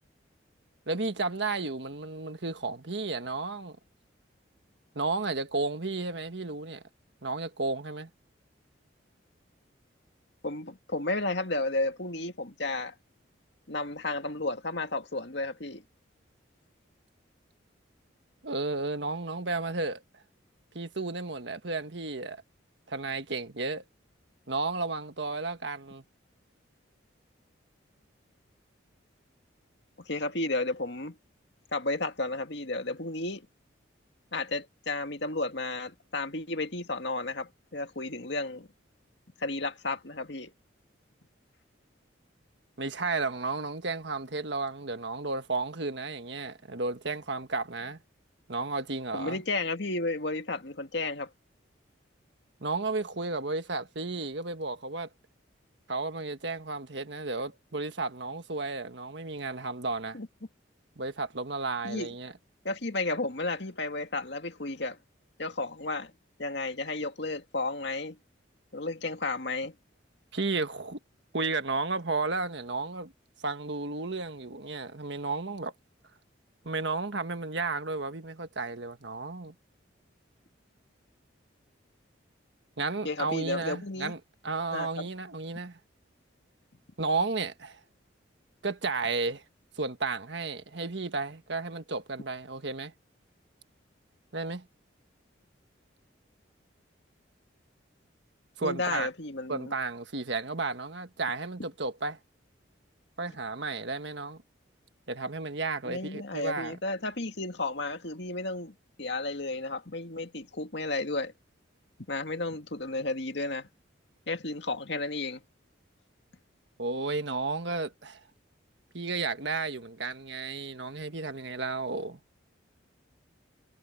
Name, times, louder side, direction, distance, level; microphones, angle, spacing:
voice 1, 0.9-3.8 4.9-6.8 7.2-8.1 18.4-20.0 20.7-22.4 22.9-23.8 24.5-26.0 42.8-48.0 48.5-49.4 52.6-55.1 55.9-60.2 61.0-62.3 70.3-71.0 71.3-73.1 73.4-75.7 76.6-79.5 82.8-85.8 87.0-87.8 88.6-89.4 89.8-92.9 94.3-94.6 98.6-99.1 99.5-102.2 103.2-104.4 105.1-106.8 116.8-118.2 118.9-122.2, right 3 dB, 65° right, 1.5 m, -33 dB
voice 2, 10.4-12.9 13.7-15.8 30.1-31.2 31.7-33.5 34.3-38.7 39.4-40.5 49.1-51.3 60.1-60.3 61.8-62.1 62.6-65.0 65.4-66.1 66.4-68.2 68.7-69.7 83.0-84.1 84.7-85.1 98.6-99.7 105.8-111.3 112.1-113.7 114.3-115.4, left 2 dB, 60° left, 2.1 m, -33 dB
head